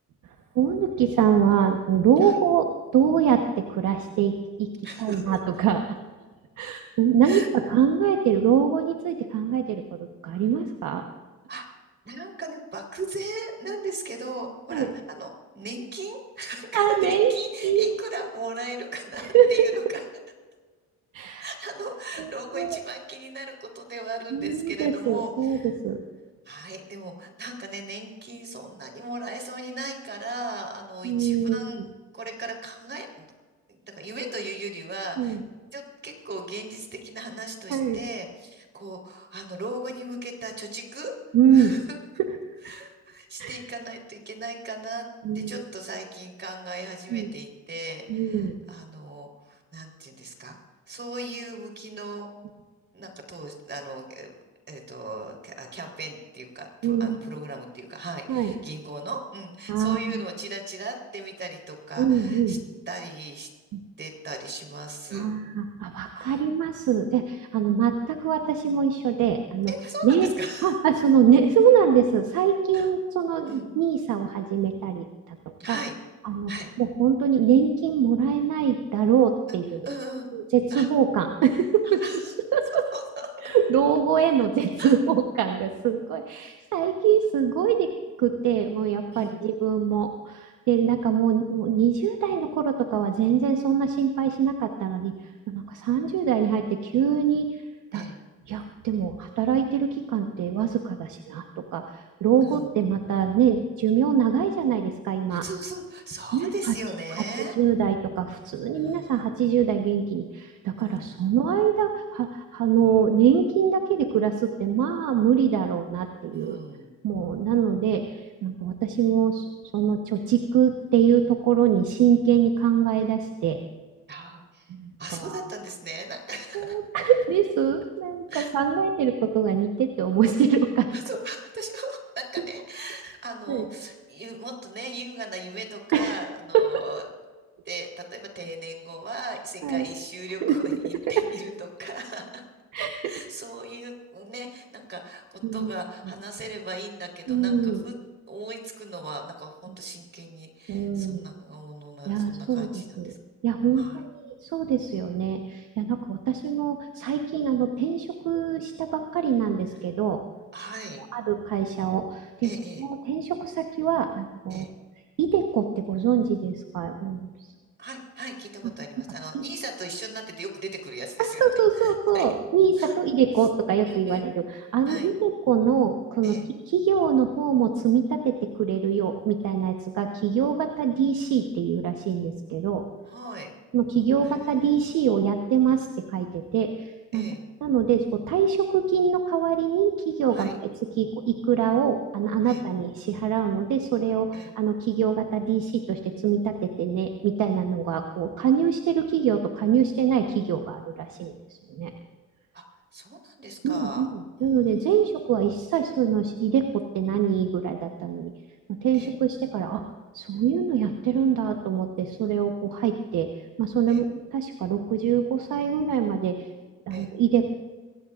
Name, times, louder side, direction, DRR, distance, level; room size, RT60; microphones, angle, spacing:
voice 1, 0.5-4.7 5.0-6.0 6.6-11.0 14.7-14.9 16.7-17.3 17.6-18.0 19.3-19.7 21.1-21.5 22.2-22.8 24.3-26.0 31.0-31.9 35.2-35.4 37.7-38.0 41.3-41.8 43.4-43.6 45.2-45.6 47.1-47.3 48.1-48.5 56.8-57.2 58.3-58.5 59.7-60.2 62.0-62.6 63.7-63.8 65.1-69.7 70.0-70.3 70.6-75.4 75.7-75.8 76.2-76.5 76.8-79.9 80.3-82.2 82.5-82.8 83.4-87.9 88.2-97.5 97.9-98.0 98.5-105.4 106.3-106.5 107.6-116.6 117.0-119.5 119.7-123.6 124.7-125.4 126.5-130.9 133.5-133.6 135.9-136.2 136.5-136.6 139.6-139.9 140.4-140.6 141.2-141.3 142.7-143.1 145.4-145.7 147.3-147.8 150.7-151.2 152.1-153.1 153.4-160.2 161.1-162.5 162.8-164.7 165.2-167.3 169.3-169.4 171.2-176.4 176.7-182.8 183.7-187.3 187.6-201.3 201.7-201.9 203.6-208.3 208.8-209.8 210.1-213.3 213.6-216.5 216.9-217.5, right 8 dB, 80° right, 4 dB, 1.2 m, -24 dB
voice 2, 4.8-5.4 7.2-7.5 11.5-11.7 12.0-20.0 21.4-25.7 26.5-31.8 32.1-33.3 33.7-35.4 35.7-41.1 41.5-42.0 42.6-45.1 45.3-50.6 50.9-52.3 52.9-54.3 54.7-62.6 62.9-63.5 64.0-65.3 66.2-66.4 69.7-70.8 72.7-72.9 73.5-73.7 75.6-75.9 76.5-76.7 79.8-80.3 80.7-80.9 82.0-82.3 82.9-83.6 84.8-85.0 89.1-89.4 97.9-98.1 102.4-102.7 105.3-107.6 108.7-109.3 110.8-111.1 116.3-116.9 124.1-124.7 125.0-126.8 128.3-128.5 130.9-137.1 137.7-142.4 143.0-148.0 148.3-153.2 153.7-154.0 160.5-161.0 162.4-162.8 164.5-164.7 167.8-171.4 171.8-172.2 172.8-172.9 173.9-174.3 174.9-175.1 176.2-176.5 183.1-183.5 184.2-185.0 187.1-187.4 190.3-190.6 192.4-192.6 194.3-194.5 202.5-202.6 202.9-204.1 204.4-205.2 208.9-209.1 213.9-214.0 216.9-217.1, right 2 dB, 35° right, 3 dB, 4.0 m, -37 dB
23.0 x 17.0 x 2.5 m, 1.4 s
cardioid pair, 90°, 30 cm